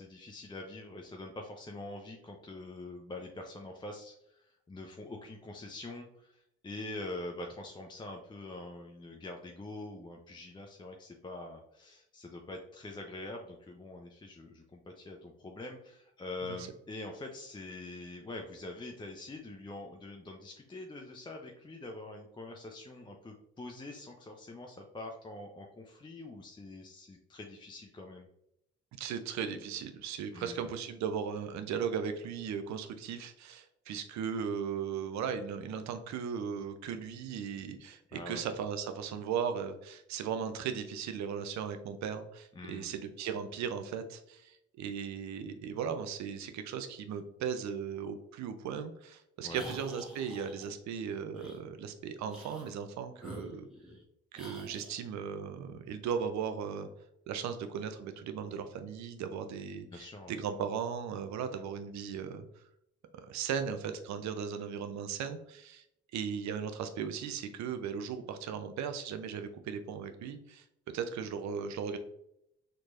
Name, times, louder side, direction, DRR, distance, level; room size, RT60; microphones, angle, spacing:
voice 1, 0.0-28.3 30.3-30.7 38.1-38.4 42.5-42.9 49.4-49.6 59.9-60.4, left 2 dB, 15° left, 1 dB, 0.5 m, -45 dB
voice 2, 29.0-53.7 54.3-56.9 57.3-62.4 63.1-65.8 66.1-70.6 70.9-72.0, right 7 dB, 55° right, 8 dB, 0.6 m, -37 dB
sound 1, 49.5-50.7 51.3-51.6 52.3-52.8 53.2-54.0 54.4-54.9, equal, ahead, 1.2 m, -47 dB
4.4 x 3.1 x 2.5 m, 0.79 s
hypercardioid pair, 50°, 33 cm